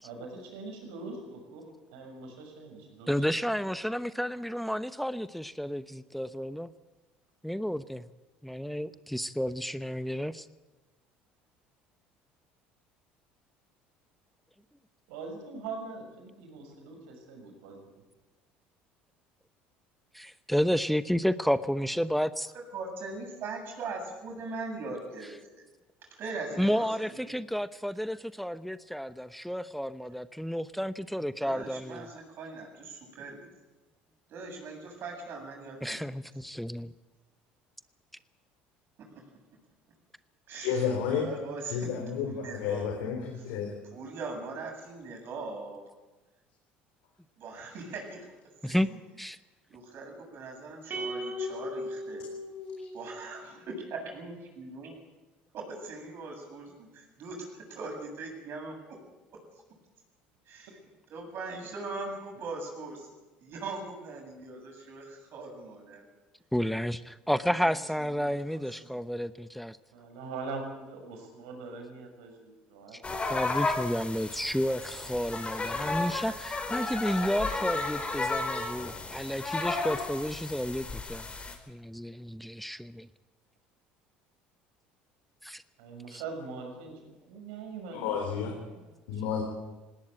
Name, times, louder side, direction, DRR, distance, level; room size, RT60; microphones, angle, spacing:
voice 1, 0.0-1.7 1.9-3.2 15.1-17.9 69.9-73.1 75.0-75.4 85.8-89.4, right 4 dB, 75° right, 4 dB, 6.5 m, -43 dB
voice 2, 3.1-6.7 7.4-8.1 8.4-10.5 20.1-22.5 26.6-32.1 35.8-36.9 48.6-48.9 49.2-49.4 66.5-69.8 72.9-73.0 73.3-81.2 81.7-83.1 85.4-85.6 86.1-86.2, equal, ahead, 14 dB, 0.8 m, -31 dB
voice 3, 22.7-25.6 26.2-27.4 31.4-33.4 34.3-36.0 40.5-42.9 43.9-45.8 47.4-48.3 48.6-49.0 49.7-52.2 52.9-54.9 55.5-59.0 60.5-60.7 61.1-63.1 63.4-66.1 67.5-67.8 68.2-68.3 68.8-68.9, right 3 dB, 55° right, 2 dB, 7.8 m, -40 dB
voice 4, 40.6-41.3 41.7-43.7 52.8-52.9 87.9-88.5 89.1-89.4, left 7 dB, 75° left, 2 dB, 3.7 m, -31 dB
sound 1, 50.9-53.4, left 1 dB, 40° right, 4.7 m, -37 dB
sound 2, 73.0-81.5, left 3 dB, 25° left, 4.7 m, -33 dB
19.0 x 17.5 x 9.0 m, 1.1 s
hypercardioid pair, 70°, 5 cm